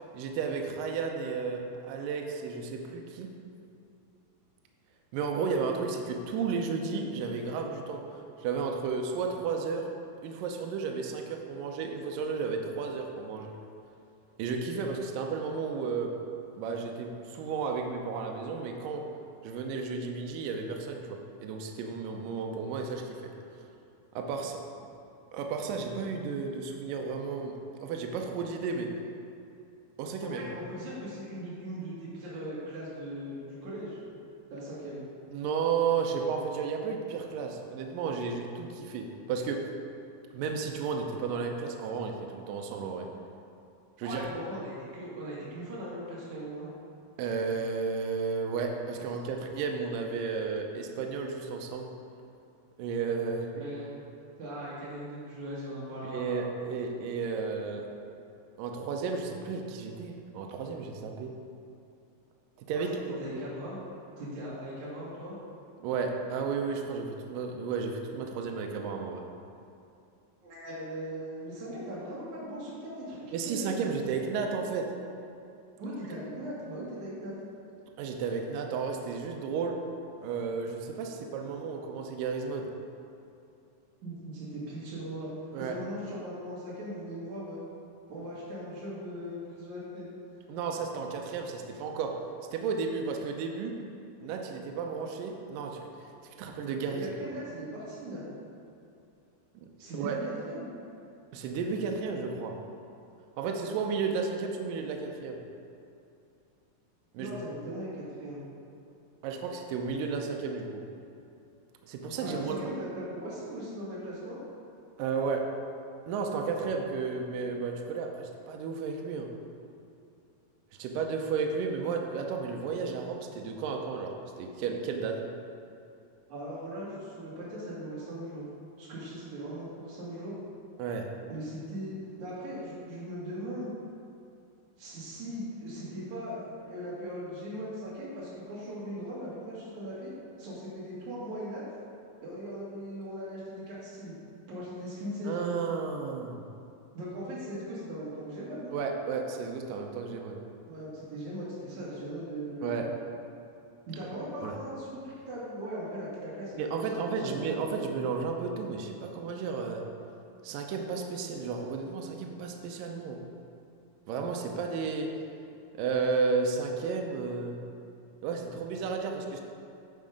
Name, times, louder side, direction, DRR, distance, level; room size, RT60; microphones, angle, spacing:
voice 1, 0.1-3.3 5.1-8.0 8.4-9.9 10.2-13.5 14.4-16.2 16.6-19.0 19.4-23.3 24.2-24.6 25.3-28.9 30.0-30.6 35.3-39.7 40.3-43.1 44.0-44.2 47.2-51.9 52.8-53.5 56.0-57.9 58.6-61.3 62.6-63.4 65.8-69.2 73.3-74.9 78.0-79.8 80.2-82.7 85.5-85.8 90.5-92.1 92.5-93.7 94.2-97.1 99.9-100.2 101.3-102.6 103.4-105.4 107.1-107.4 109.2-110.7 111.8-112.8 115.0-115.4 116.1-119.3 120.8-125.2 130.8-131.1 145.2-146.4 148.7-150.4 152.6-152.9 154.4-154.6 156.5-159.8 160.4-163.2 164.1-165.1 165.8-167.6 168.2-169.4, right 5 dB, 80° right, 2 dB, 2.1 m, -33 dB
voice 2, 30.2-34.0 34.5-35.0 44.0-46.7 53.5-53.9 54.4-56.5 62.7-63.8 64.2-65.4 70.4-73.9 75.8-77.3 84.0-85.3 85.6-87.6 88.1-90.1 96.9-98.2 99.8-100.7 107.2-108.4 112.2-114.4 126.3-128.5 128.8-130.3 131.3-133.7 134.8-140.1 140.4-141.6 142.2-144.1 144.5-145.6 146.9-148.8 150.7-152.8 153.9-157.5, equal, 55° right, -7 dB, 3.0 m, -39 dB
9.3 x 4.4 x 5.0 m, 2.7 s
omnidirectional pair, 4.5 m